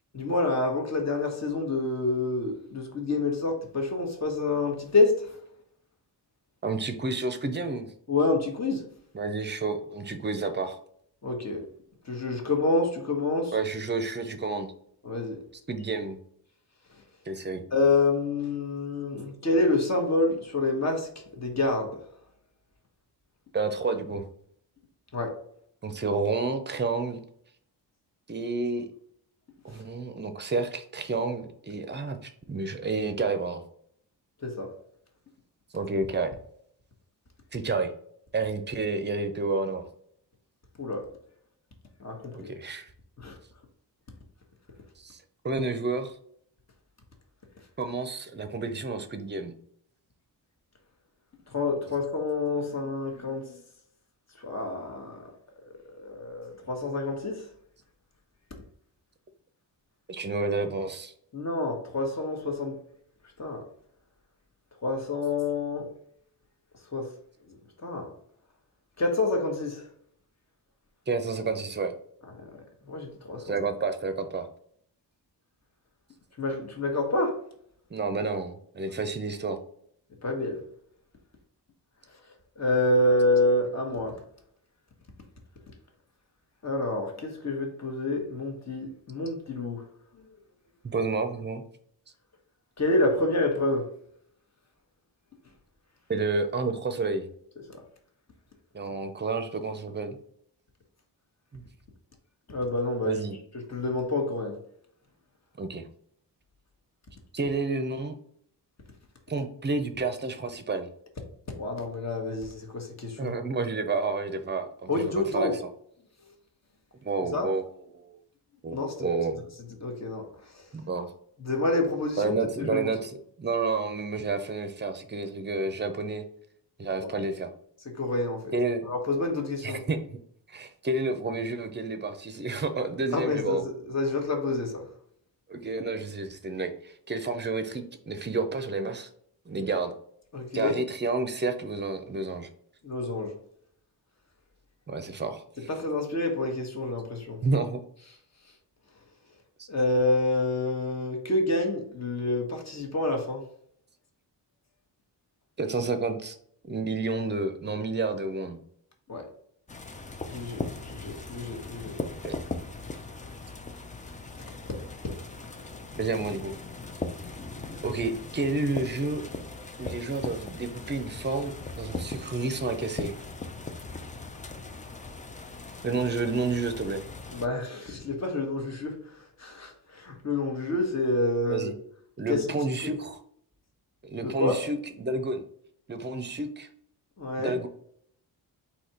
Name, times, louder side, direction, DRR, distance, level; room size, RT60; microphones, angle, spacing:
voice 1, 0.1-5.4 8.1-8.8 11.2-11.7 12.0-13.6 15.0-15.4 17.7-22.0 25.1-25.3 29.7-29.8 34.4-34.7 40.8-41.1 42.0-42.5 43.2-43.4 51.5-53.6 54.4-55.3 55.9-57.5 61.3-62.8 63.4-63.6 64.8-65.9 66.9-67.1 67.5-68.1 69.0-69.9 72.3-73.6 76.4-77.4 80.2-80.6 82.6-84.1 86.6-89.9 90.1-90.3 92.8-93.9 97.7-97.8 102.5-103.2 103.7-104.6 111.6-113.4 114.9-115.5 117.3-117.5 118.7-119.1 119.8-120.6 121.4-122.9 127.0-127.2 128.0-128.5 128.8-129.8 133.1-134.9 140.3-140.8 142.8-143.3 145.7-147.4 149.7-153.4 159.1-159.3 160.3-161.9 177.3-181.7 182.3-182.6 182.8-183.0 184.2-184.6 187.2-187.6, left 2 dB, 40° left, 2 dB, 1.1 m, -28 dB
voice 2, 6.6-7.9 9.1-10.8 13.5-14.7 15.7-16.2 17.3-17.6 23.5-24.2 25.8-27.2 28.3-28.9 29.6-33.6 35.7-36.3 37.5-37.9 38.3-39.9 42.3-42.9 45.0-45.2 45.4-46.1 47.8-49.6 60.1-61.1 71.1-71.9 73.4-74.5 77.9-79.6 90.8-91.6 96.1-97.3 98.7-100.2 101.5-101.6 103.0-103.4 105.6-105.9 107.3-108.2 109.3-110.9 113.2-115.5 117.0-117.6 117.9-118.1 118.6-119.4 120.7-121.1 122.2-123.1 123.4-126.2 126.8-127.5 128.5-128.9 129.6-130.0 130.5-133.6 135.5-139.1 139.5-139.9 140.5-142.5 144.9-145.7 147.4-147.8 149.6-149.7 155.6-156.4 156.6-158.6 162.2-162.3 165.9-166.5 167.8-169.2 169.8-173.1 175.8-177.0 181.5-181.7 182.2-183.2 184.0-185.4 185.9-186.7 187.4-187.7, right 3 dB, 25° right, 8 dB, 0.6 m, -30 dB
sound 1, 159.7-177.5, left 3 dB, 20° left, 0.4 m, -39 dB
4.1 x 2.9 x 4.4 m, 0.64 s
wide cardioid pair, 130°, 42 cm